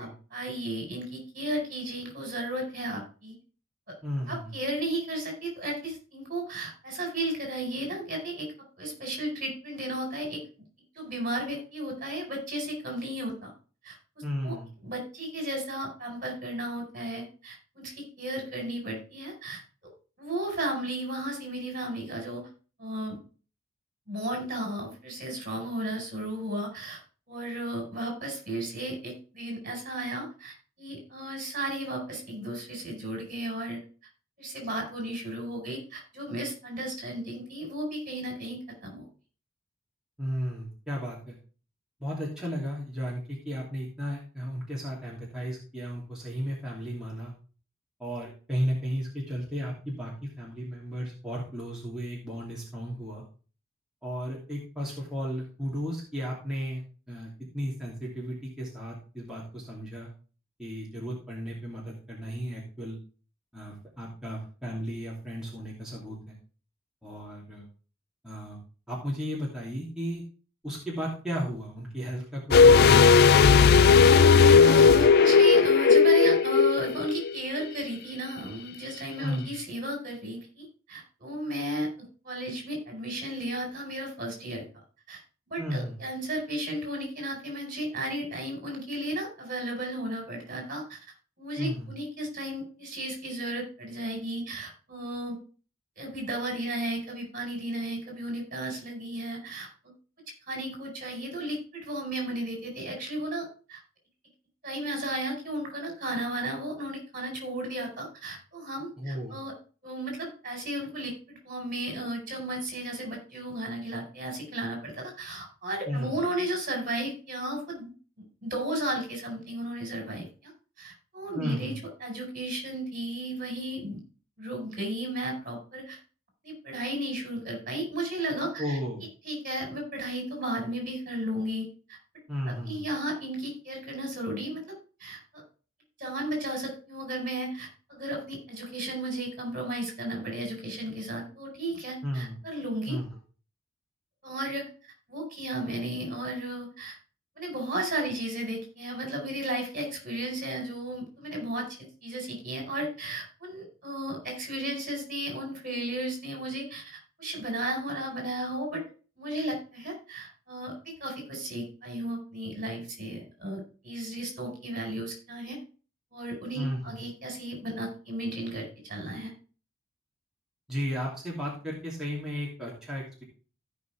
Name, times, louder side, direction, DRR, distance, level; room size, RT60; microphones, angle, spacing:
voice 1, 0.0-3.4 3.9-4.0 4.3-8.5 8.8-10.4 10.9-13.5 13.8-14.0 14.4-14.6 14.8-19.6 20.2-22.5 22.8-23.2 24.1-27.0 27.3-33.8 34.4-39.1 74.0-84.6 85.1-85.2 85.5-91.0 91.4-95.4 96.0-99.7 100.5-103.8 104.6-109.5 109.8-117.9 118.4-120.5 120.8-124.0 124.4-126.0 126.4-128.8 129.2-132.0 132.5-134.7 135.0-135.4 136.0-142.9 144.2-144.7 145.1-147.0 147.3-158.8 159.2-165.6 166.1-169.3, right 1 dB, 40° right, 1 dB, 4.7 m, -34 dB
voice 2, 4.0-4.5 14.2-14.7 40.2-41.4 42.0-47.3 48.0-53.2 54.0-60.1 60.6-63.0 63.5-66.4 67.0-67.7 68.2-68.6 68.9-70.2 70.6-73.1 79.2-79.5 85.6-86.0 91.6-91.9 109.0-109.4 115.8-116.2 121.3-121.8 128.6-129.1 132.3-132.8 142.0-142.3 142.9-143.1 166.5-167.0 170.7-173.2, equal, 5° right, -6 dB, 2.9 m, -34 dB
sound 1, 72.5-77.4 77.6-77.7, left 5 dB, 50° left, 0.4 m, -17 dB
16.0 x 5.6 x 3.5 m, 0.36 s
head